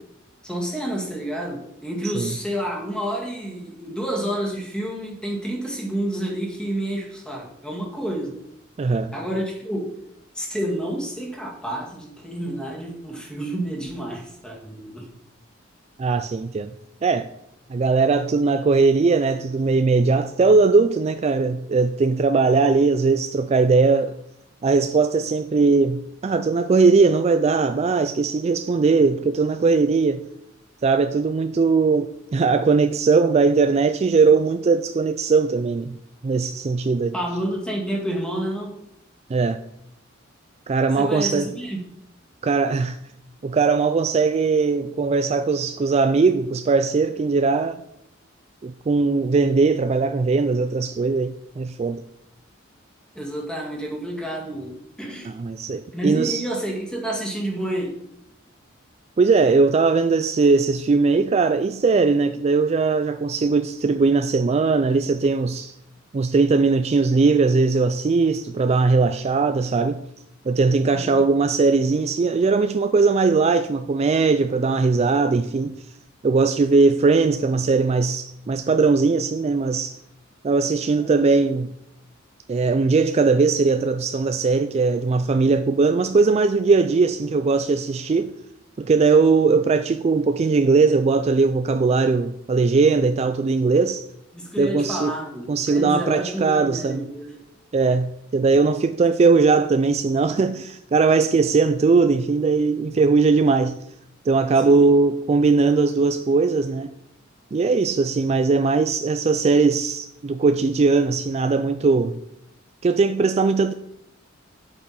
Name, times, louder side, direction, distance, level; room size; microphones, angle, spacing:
voice 1, 0.4-8.4 9.1-10.0 10.3-15.1 37.1-38.7 41.0-41.8 53.1-55.3 55.9-57.9 70.9-71.2 81.0-81.2 94.3-97.4 104.6-104.9, right 1 dB, 5° left, 2.0 m, -29 dB
voice 2, 8.8-9.1 16.0-16.7 17.0-17.3 17.7-24.2 24.6-30.2 30.8-36.0 36.2-37.2 39.3-39.6 40.7-41.5 42.4-43.0 43.4-47.8 48.6-52.0 55.3-56.4 59.2-65.7 66.1-70.0 70.5-75.8 76.2-80.0 80.4-81.7 82.5-88.3 88.8-94.1 94.6-95.1 95.5-97.0 97.7-103.8 104.3-106.9 107.5-112.2 112.8-113.7, right 4 dB, 30° right, 0.3 m, -19 dB
8.4 x 8.2 x 4.2 m
head